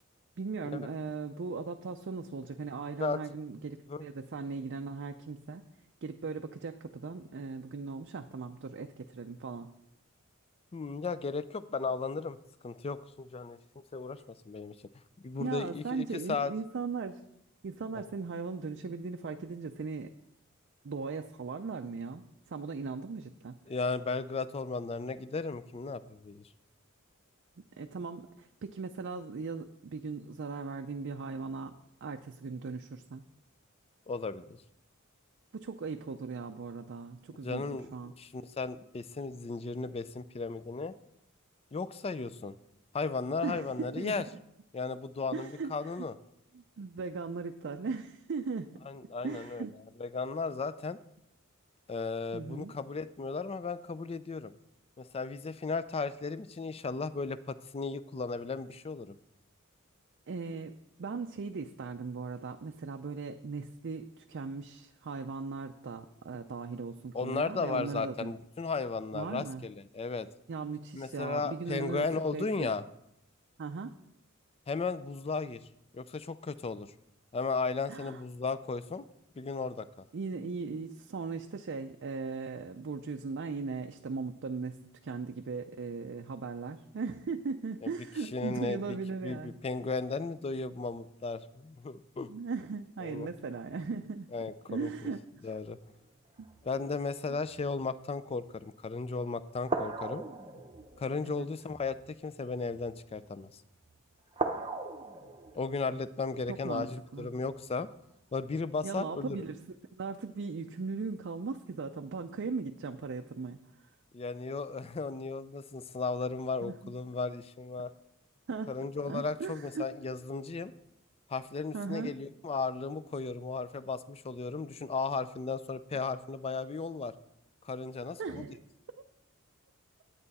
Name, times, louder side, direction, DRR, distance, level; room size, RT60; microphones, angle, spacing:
voice 1, 0.4-5.7 6.0-9.7 15.4-17.2 17.6-20.1 20.8-23.6 27.8-31.7 32.0-33.2 35.5-38.1 43.4-44.2 45.3-46.1 46.5-48.7 49.2-49.7 52.3-52.7 60.3-60.7 61.0-68.3 69.1-69.7 70.5-72.1 72.3-72.7 73.6-74.0 77.9-78.2 80.1-89.6 92.3-94.3 94.7-95.2 96.4-96.6 97.3-97.4 101.3-101.5 106.5-107.3 108.8-109.6 109.9-113.6 116.6-117.0 118.5-118.7 119.1-119.9 121.7-122.1 128.2-128.6, right 4 dB, 55° right, 5 dB, 0.4 m, -38 dB
voice 2, 10.7-12.4 12.6-13.6 13.9-14.7 15.2-16.5 23.7-26.4 34.1-34.6 37.4-41.0 41.7-42.6 42.9-44.3 44.7-46.1 48.9-49.7 50.0-51.0 51.9-54.5 55.0-59.2 67.1-70.3 70.9-72.8 74.7-75.6 75.9-76.9 77.3-79.0 79.4-79.9 87.8-87.9 88.3-88.8 89.2-92.3 93.0-93.3 94.3-95.1 95.4-95.8 96.6-100.2 101.0-103.6 105.6-107.9 108.3-109.4 114.1-117.9 118.7-120.7 121.3-127.1 127.6-128.5, left 4 dB, 30° left, 15 dB, 0.4 m, -35 dB
sound 1, 95.6-96.9 97.4-97.7 98.6-98.7 99.6-103.3 103.8-104.0 104.3-107.8 108.5-108.7, right 3 dB, 25° right, 0.7 m, -40 dB
9.8 x 8.8 x 4.1 m, 0.80 s
head